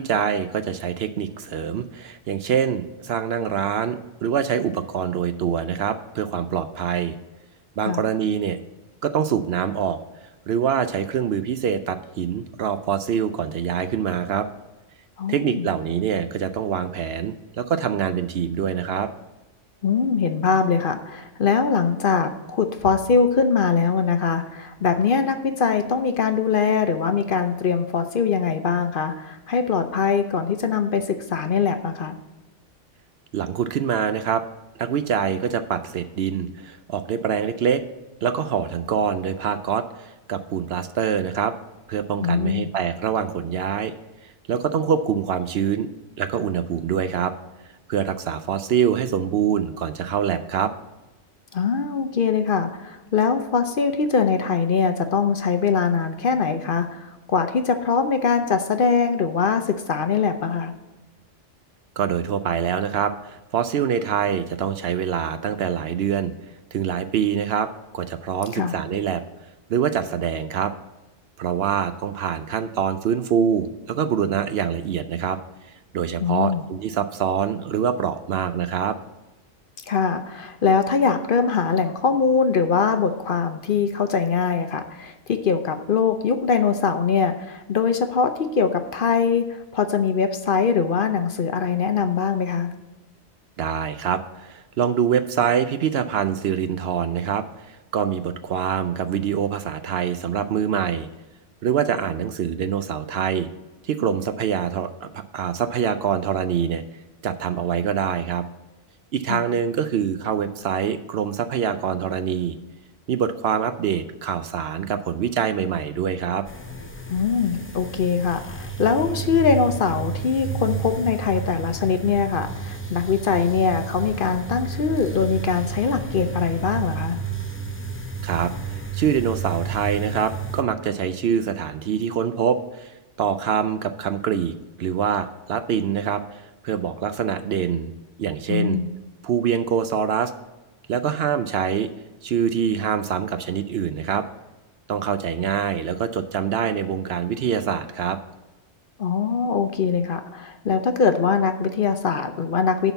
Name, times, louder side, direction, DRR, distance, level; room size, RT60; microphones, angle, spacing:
voice 1, 0.0-7.1 7.8-8.6 9.0-10.0 10.5-14.5 15.3-19.1 33.3-34.4 34.8-37.8 38.2-41.5 41.9-43.9 44.5-45.9 46.2-47.3 47.9-50.7 62.0-66.3 66.7-67.7 67.9-69.2 69.7-70.7 71.4-75.4 75.9-78.9 93.6-101.1 101.6-103.5 103.8-106.8 107.2-108.4 109.1-112.6 113.1-116.4 128.2-134.5 134.8-137.9 138.2-138.8 139.2-140.3 140.9-141.9 142.2-144.2 144.9-148.2, right 8 dB, 65° right, 10 dB, 0.7 m, -24 dB
voice 2, 15.2-15.7 19.8-32.2 42.2-42.7 51.5-60.7 68.5-68.7 76.2-76.6 79.9-92.7 109.3-109.4 117.1-127.2 138.5-138.9 149.0-152.9, left 6 dB, 55° left, 8 dB, 0.7 m, -22 dB
sound 1, 116.4-130.6, right 5 dB, 15° left, 0.6 m, -32 dB
10.5 x 4.1 x 6.8 m, 1.1 s
omnidirectional pair, 1.2 m